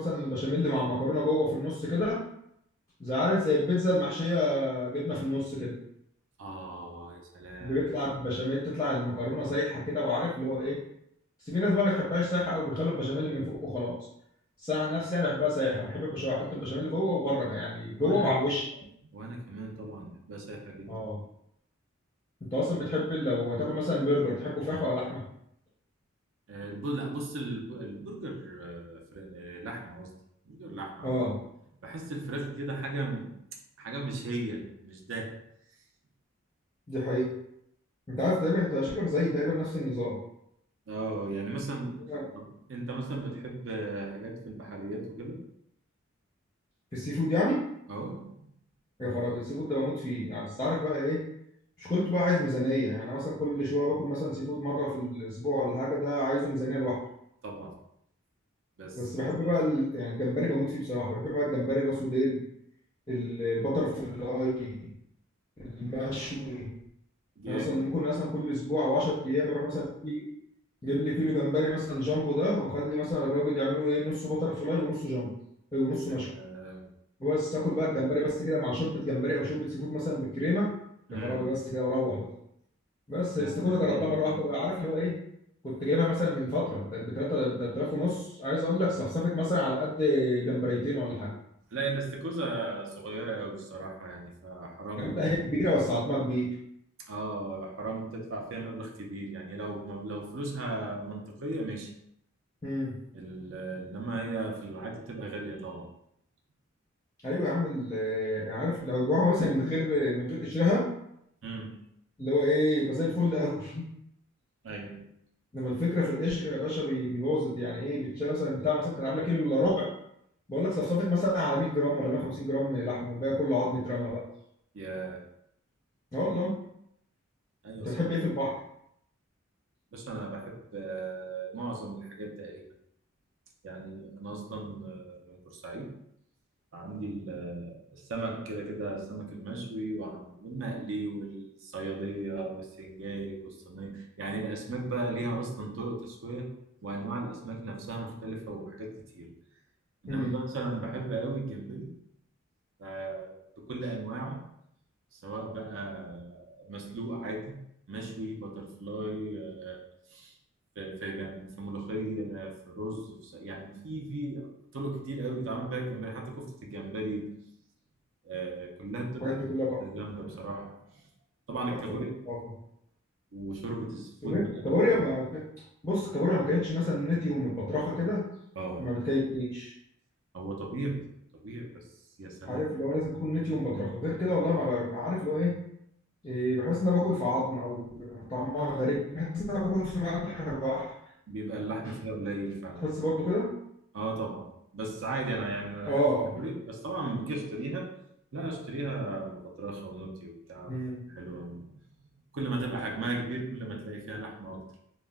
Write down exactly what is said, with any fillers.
مثلا البشاميل مع المكرونه جوه في النص كده، زي عارف زي البيتزا المحشيه جبنه في النص كده. اه يا سلام. بيطلع البشاميل، تطلع المكرونه سايحه كده، وعارف اللي هو ايه. بس في ناس بقى ما بتحبهاش سايحه قوي، بتخلي البشاميل من فوق وخلاص. بس انا عن نفسي انا بحبها سايحه، بحب البشاميل، احط البشاميل جوه وبره يعني، جوه وانا مع الوش. وانا كمان طبعا بحبها سايحه جدا. اه. انت اصلا بتحب لو هتاكل مثلا برجر، تحبه فراخ ولا لحمه؟ آه، الب- لا بص الب- البرجر آه، فر- آه، لحمه قصدي. برجر لحمه اه. اه. بحس الفراخ كده حاجه م- حاجه مش هي مش ده. دي حقيقة. انت عارف تقريبا، انت شكلك زي تقريبا نفس النظام. اه يعني مثلا، طب انت مثلا بتحب آه، حاجات في البحريات وكده؟ في السي فود يعني. اه. يا خرابي، السي فود ده بموت فيه يعني، بس عارف بقى ايه. مش كنت بقى عايز ميزانية يعني، أنا مثلا كل شوية باكل مثلا سي فود مرة في الأسبوع ولا حاجة، ده عايزه ميزانية لوحده. طبعا. بس بس بحب بقى ال... يعني الجمبري بموت فيه بصراحة، بحب بقى الجمبري راس وديل، البتر فلاي، المشوي. يعني مثلا جامد. ممكن مثلا كل أسبوع أو عشر أيام أروح مثلا أجيب جيب لي كيلو جمبري مثلا جامبو ده، واخلي مثلا الراجل يعمله ايه، نص بتر فلاي ونص جامبو، ونص مشوي. سلام. بس تاكل بقى الجمبري بس كده مع شوربه جمبري او شوربه سي فود مثلا بالكريمه. يا خرابي، امم. بس كده وروح بقى. بس الاستاكوزا جربتها مره واحده بقى، عارف اللي هو ايه. كنت جايبها مثلا من فتره، كانت ب ثلاثة آلاف ونص، عايز اقول لك صفصفت مثلا على قد جمبريتين ولا حاجه. لا الاستيكوزا صغيره قوي الصراحه يعني فحرام. لا هي كبيره بس عظمها كبير. اه حرام تدفع فيها مبلغ كبير يعني لو لو فلوسها منطقيه ماشي. امم. ال- انما هي في العادي بتبقى غاليه طبعا. ايوه يا عم، ال- عارف لو جوعها مثلا من غير من غير قشرها، امم. اللي هو ايه، يبقى زي الفل قوي. ايوه. انما الفكره في القشر يا باشا، بي- بيبوظ يعني ايه، بتشيل مثلا بتاع مثلا كان عامله كيلو الا ربع، بقول لك صفصفت مثلا على مية جرام ولا مية وخمسين جرام لحمه، والباقي كله عظم اترمى بقى. يا. اه والله. ايوه انت صح. بتحب ايه في البحر؟ بس انا بحب آه، معظم الحاجات تقريبا. يعني انا اصلا آه، من بورسعيد. عندي ال- السمك كده كده السمك المشوي وعن- والمقلي والصيادية والسنجاري والصينية. يعني الأسماك بقى ليها أصلا طرق تسوية. وأنواع الأسماك نفسها مختلفة وحاجات كتير. إنما امم. مثلا بحب قوي الجمبري آه، بكل أنواعه. سواء بقى مسلوق عادي، مشوي، باترفلاي، آه، في في جم- في ملوخية، في رز، في س- يعني في في طرق كتير قوي بيتعمل بيها الجمبري، حتى كفتة الجمبري آه، كلها الحاجات بتبقى دي كلها تحفه. جامدة بصراحة. طبعا تحفه الكابوريا تحفه. وشوربة السفود كابوريا بقى. كابوريا ما بص، كابوريا ما كانتش مثلا نتي ومتبطرخه كده، اه ما بتكيفنيش. هو طبيعي طبيعي بس يا سلام. عارف اللي هو لازم تكون نتي ومبطرخه، غير كده والله ما ب- عارف اللي هو ايه. إيه، بحس ان انا باكل في عظم، او طعمها غريب، بحس ان انا باكل في ملح بحر. بيبقى اللحم فيها قليل فعلا. تحس برضو كده. اه طبعا. بس عادي انا يعني انا بحب اه. الكابوريا بس طبعا لما باجي اشتريها لا اشتريها مبطرخة ونوتي وبتاع مم. حلوة. كل ما تبقى حجمها كبير كل ما تلاقي فيها لحمة اكتر.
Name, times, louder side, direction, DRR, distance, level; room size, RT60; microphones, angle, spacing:
voice 1, 0.0-2.2 3.0-5.7 7.6-10.8 11.5-14.0 14.6-18.7 20.9-21.2 22.4-25.2 31.0-31.4 36.9-37.3 38.1-40.2 42.1-42.3 46.9-47.6 49.0-51.3 51.8-57.0 58.9-62.4 63.1-64.9 65.6-66.7 67.5-70.2 70.8-75.3 75.7-76.3 77.2-80.7 81.1-82.3 83.1-85.2 85.6-91.3 95.0-96.5 102.6-102.9 107.2-110.9 112.2-113.9 115.5-119.9 120.5-124.2 126.1-126.6 127.8-128.5 150.1-150.4 169.2-169.8 172.3-172.4 174.2-175.4 175.8-178.3 178.8-179.7 182.4-185.6 186.2-190.8 192.8-193.5 195.9-196.4 200.7-201.0, left 1 dB, 20° left, -6 dB, 0.5 m, -29 dB
voice 2, 6.4-7.8 18.0-18.4 19.1-21.0 26.5-30.1 30.5-31.2 31.8-33.4 33.8-35.4 40.9-42.0 42.3-45.4 47.9-48.5 57.4-57.8 58.8-59.0 59.5-59.6 67.4-67.8 76.1-76.9 81.1-81.5 83.4-84.4 91.7-95.2 97.1-101.9 103.1-105.9 111.4-111.8 114.6-115.1 124.7-125.3 127.6-127.9 129.9-132.6 133.6-135.9 136.7-146.5 146.8-149.3 150.0-152.0 152.8-153.4 153.7-154.4 155.2-157.6 157.9-159.8 160.1-160.3 160.8-167.4 168.2-169.4 169.8-171.0 171.5-172.2 173.3-174.6 178.6-178.9 180.3-181.1 181.4-181.8 182.2-182.7 183.6-183.9 191.3-192.8 193.9-197.9 198.3-200.7 201.2-201.8 202.3-204.6, right 2 dB, 65° right, 0 dB, 0.5 m, -37 dB
2.3 x 2.1 x 3.4 m, 0.73 s
head